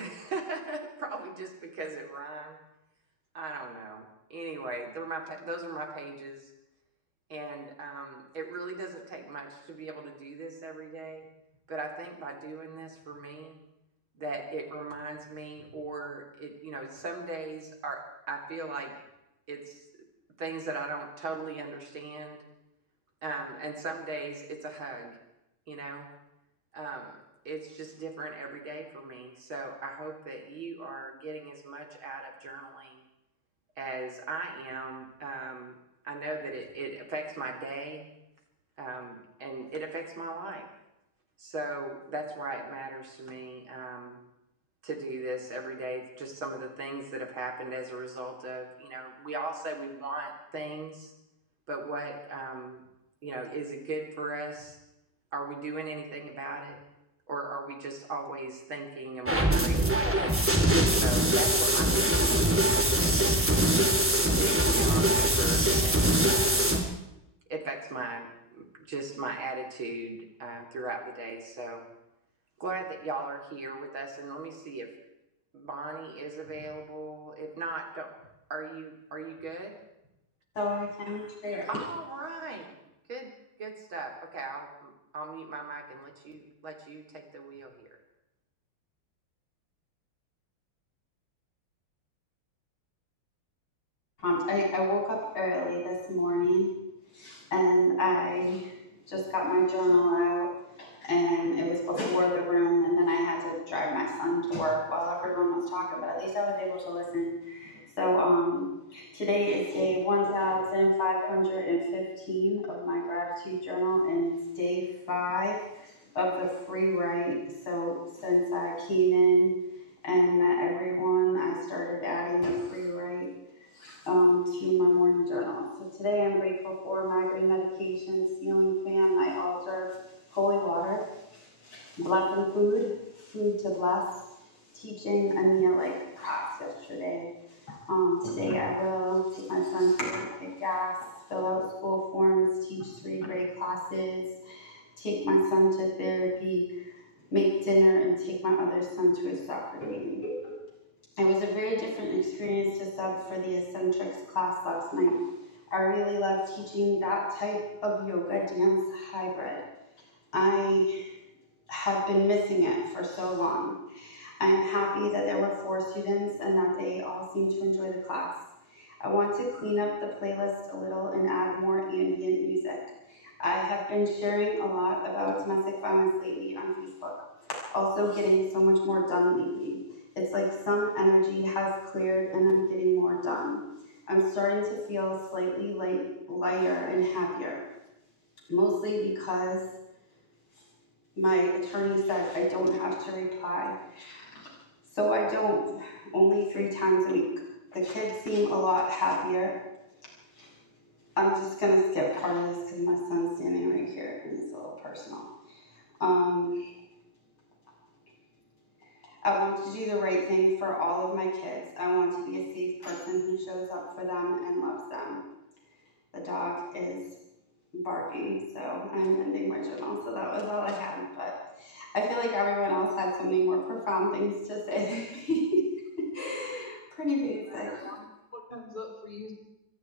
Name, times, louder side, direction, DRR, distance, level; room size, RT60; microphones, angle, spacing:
voice 1, 0.0-2.6 3.3-6.5 7.3-11.3 11.7-13.6 14.1-19.0 19.5-19.8 20.4-22.4 23.2-25.2 25.7-26.1 26.7-27.2 27.5-33.0 33.8-35.7 36.0-38.1 38.8-40.7 41.4-44.2 44.8-51.1 51.7-52.9 53.2-54.8 55.3-56.8 57.3-63.8 64.3-66.8 67.5-71.9 72.6-74.9 75.5-78.2 78.5-79.8 81.7-82.7 83.1-83.3 83.6-87.9, right 2 dB, 70° right, 3 dB, 4.5 m, -38 dB
sound 1, 59.3-66.8, right 1 dB, 5° right, 3.7 m, -23 dB
voice 2, 80.6-81.7 94.2-96.7 97.1-98.7 99.1-100.5 100.8-108.7 108.9-115.9 116.1-117.4 117.7-119.5 120.0-123.3 123.8-125.7 126.0-129.9 130.3-131.1 131.3-134.0 134.7-137.3 137.7-146.9 147.3-150.6 151.2-155.3 155.7-159.6 160.3-161.1 161.7-168.3 168.7-172.8 173.1-177.1 177.7-179.8 180.2-183.6 184.1-187.6 188.5-189.6 191.2-194.5 194.9-197.3 197.7-199.6 200.4-200.5 201.2-205.6 206.0-206.7 209.2-215.2 216.1-217.0 217.7-225.6 226.0-227.9, equal, 75° left, -2 dB, 7.6 m, -28 dB
voice 3, 227.5-228.0 228.3-229.3, left 2 dB, 20° left, 0 dB, 6.4 m, -42 dB
26.5 x 23.0 x 4.8 m, 0.88 s
omnidirectional pair, 2.3 m